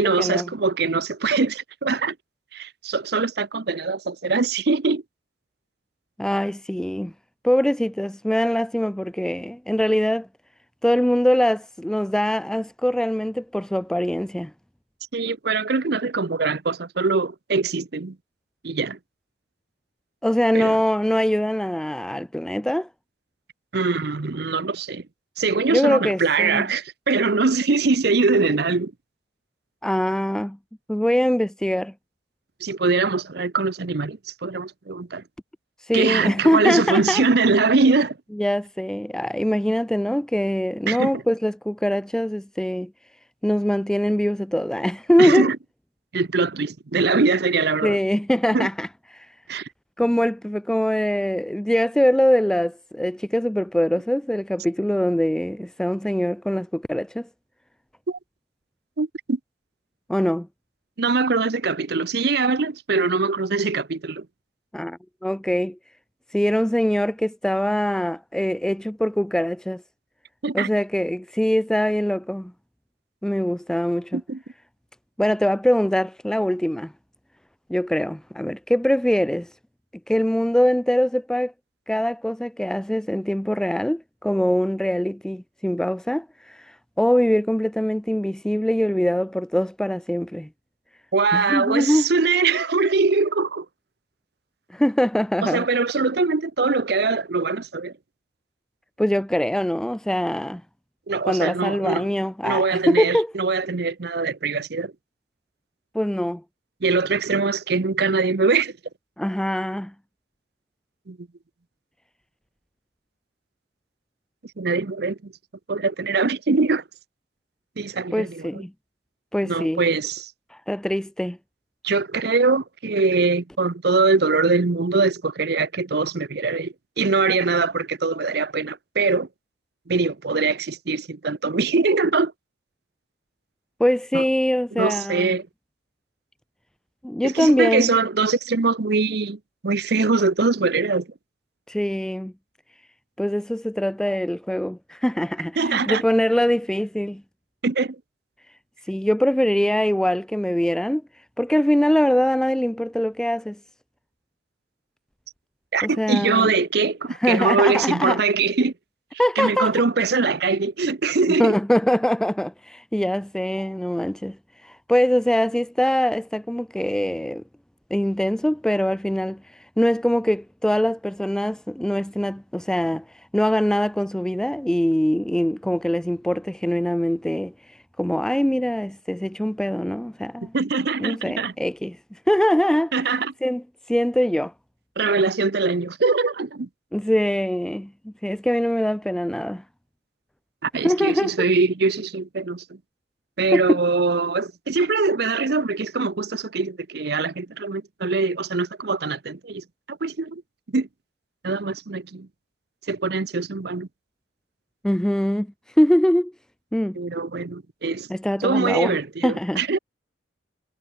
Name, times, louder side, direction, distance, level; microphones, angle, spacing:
voice 1, 0.0-2.2 2.5-5.0 15.1-18.2 18.6-19.0 20.5-20.8 23.7-25.0 25.4-28.9 32.6-35.2 35.9-38.2 40.9-41.2 45.2-45.6 46.1-48.0 48.5-48.7 49.5-49.7 58.1-58.2 59.0-59.4 61.0-64.3 70.4-70.7 74.1-74.4 91.1-93.7 95.4-97.9 101.1-102.0 102.4-104.9 106.8-108.7 111.1-111.3 114.6-115.3 115.7-116.8 117.8-118.6 119.4-120.3 121.8-129.3 129.9-132.3 134.1-134.2 134.8-135.4 137.2-141.1 145.6-146.0 147.6-148.0 155.7-158.7 159.1-161.6 180.5-181.5 182.9-183.3 185.0-186.7 190.6-192.8 193.4-200.4 200.7-200.9 201.4-202.3 202.9-203.9 207.0-208.1 208.4-209.8, right 4 dB, 60° right, 0.7 m, -22 dB
voice 2, 6.2-7.1 7.4-10.3 10.8-14.5 20.2-22.9 25.7-26.7 29.8-30.6 30.9-31.9 35.8-37.2 38.4-42.9 43.4-45.5 47.8-48.9 49.1-49.4 50.0-57.3 60.1-60.5 64.7-65.8 66.3-69.8 70.5-72.5 73.2-74.2 75.2-76.9 77.7-79.5 80.1-81.5 81.9-90.5 91.3-92.1 94.7-95.7 99.0-100.6 101.3-103.3 105.9-106.4 109.2-109.9 118.1-118.7 119.3-119.8 120.5-121.4 133.8-135.3 137.0-137.9 141.7-142.3 143.2-147.2 148.8-153.6 155.8-156.5 157.2-158.2 159.2-159.8 161.4-164.4 164.6-167.4 167.9-180.5 181.0-183.6 183.9-184.5 186.9-187.9 188.2-189.6 190.8-191.3 193.5-193.6 204.8-205.5 205.8-206.3 206.7-207.0 208.1-209.0 209.2-209.6, equal, 5° left, 0.3 m, -23 dB
head